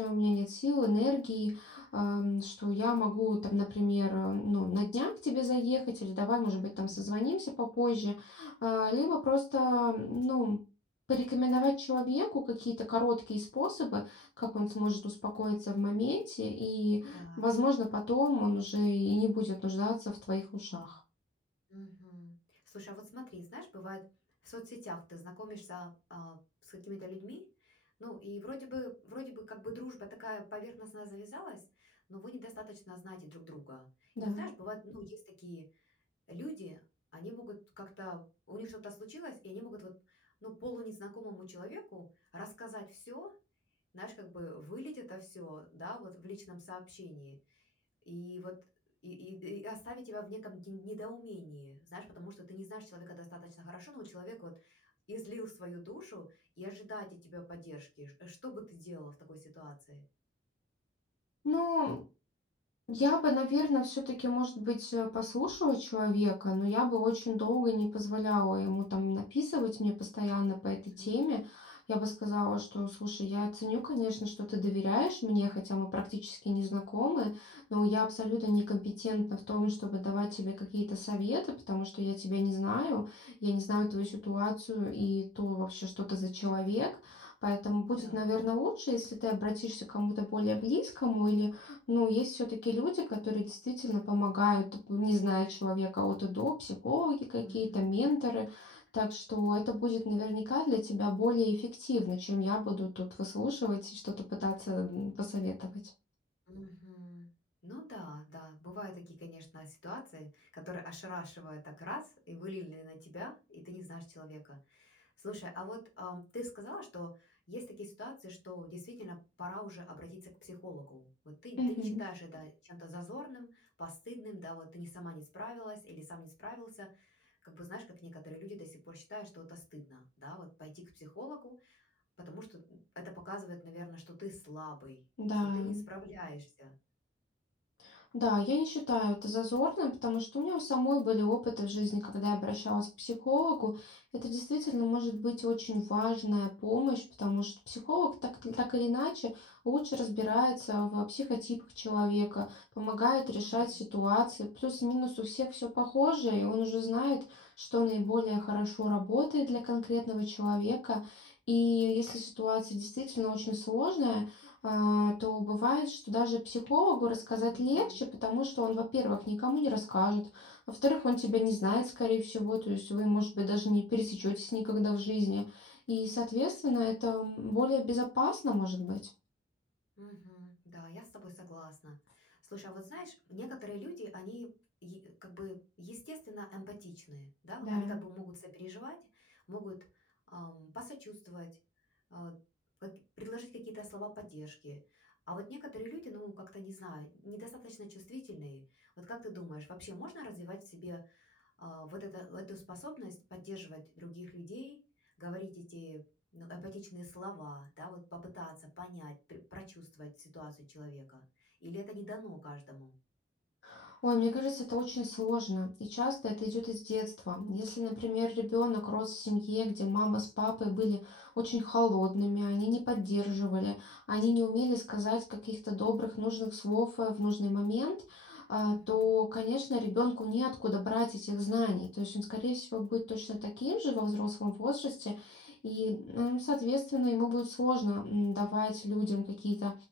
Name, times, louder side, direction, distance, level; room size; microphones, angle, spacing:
voice 1, 0.0-10.6 11.1-21.0 34.2-34.5 61.4-62.0 62.9-105.7 121.6-122.0 135.2-135.8 137.8-179.1 187.6-188.0 213.6-239.9, left 3 dB, 75° left, 0.5 m, -32 dB
voice 2, 6.5-7.1 17.1-17.5 21.7-22.3 22.7-24.0 24.4-33.9 34.2-35.6 36.3-36.8 37.1-39.9 40.4-42.0 42.3-43.3 43.9-47.3 48.1-48.6 49.0-56.3 56.6-60.0 70.8-71.2 88.0-88.4 97.4-98.1 106.5-107.3 107.6-121.1 121.4-131.8 132.2-135.0 135.5-136.7 153.4-153.9 167.5-168.0 180.0-184.5 184.8-189.8 190.3-191.5 192.1-192.4 192.8-204.8 205.2-206.0 206.3-212.9 228.6-229.1, left 1 dB, 90° left, 1.1 m, -46 dB
2.7 x 2.6 x 2.3 m
head